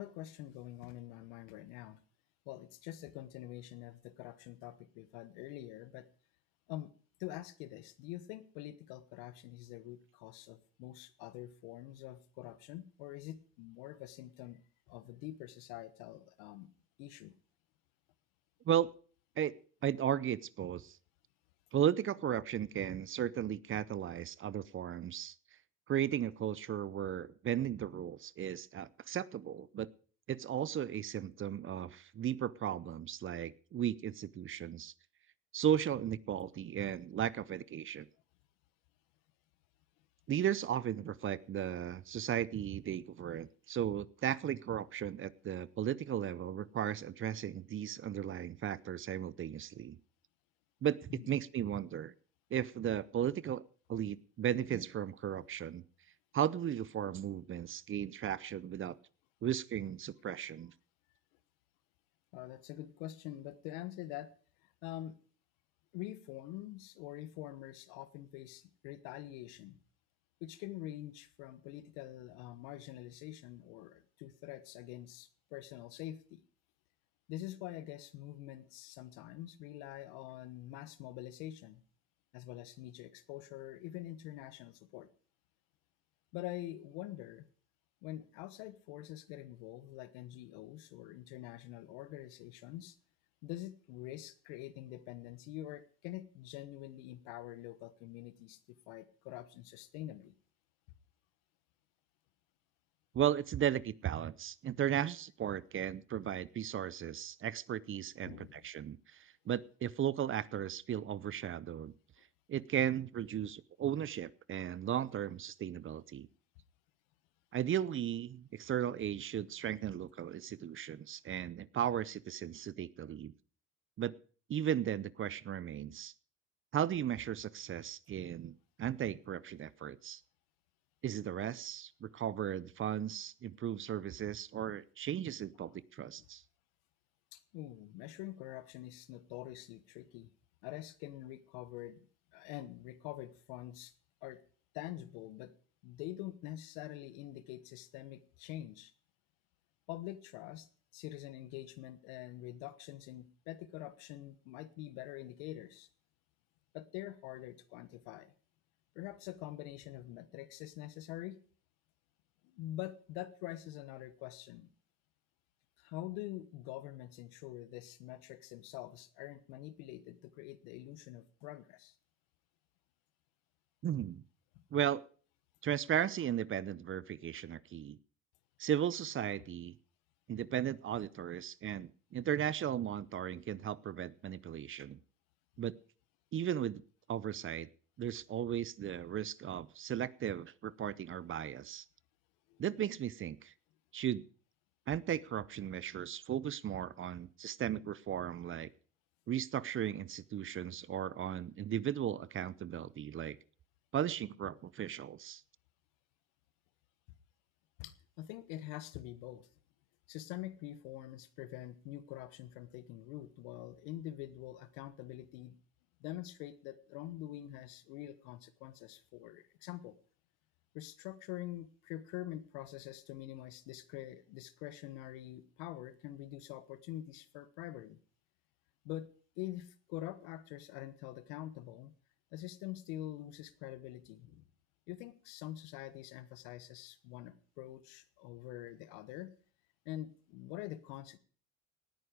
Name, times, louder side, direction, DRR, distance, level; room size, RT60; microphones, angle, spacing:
voice 1, 0.0-2.0 2.5-6.1 6.7-6.9 7.2-14.6 14.9-16.7 17.0-17.3 51.1-51.3 62.3-64.3 64.8-65.2 65.9-69.8 70.4-76.4 77.3-81.8 82.3-85.1 86.3-87.5 88.0-93.0 93.4-98.6 98.9-100.3 108.2-108.6 137.3-140.3 140.6-142.1 142.3-143.9 144.2-144.4 144.7-145.5 145.8-148.9 149.9-150.7 150.9-155.9 156.7-158.3 158.9-161.4 162.4-164.7 165.8-171.9 192.5-192.6 207.8-209.5 210.1-215.6 216.0-219.9 220.7-228.0 228.8-229.1 229.4-231.9 232.3-234.5 234.9-239.3 239.8-241.2, left 15 dB, 75° left, 16 dB, 1.3 m, -45 dB
voice 2, 19.8-21.0 21.7-25.3 25.9-29.9 30.3-34.9 35.5-38.1 40.3-50.0 50.8-52.1 52.5-53.6 53.9-55.8 56.3-59.0 59.4-60.7 103.1-111.9 112.5-116.3 117.5-123.3 124.0-124.2 124.5-126.1 126.7-130.2 131.0-136.4 173.8-174.2 174.7-175.0 175.6-178.0 178.6-179.7 180.3-185.0 185.6-185.8 186.3-186.8 187.1-187.7 188.0-191.8 192.6-193.5 193.9-194.3 194.9-198.7 199.3-203.4 203.9-205.4, right 10 dB, 40° right, 21 dB, 0.7 m, -36 dB
18.5 x 9.3 x 5.1 m, 0.42 s
supercardioid pair, 75°, 32 cm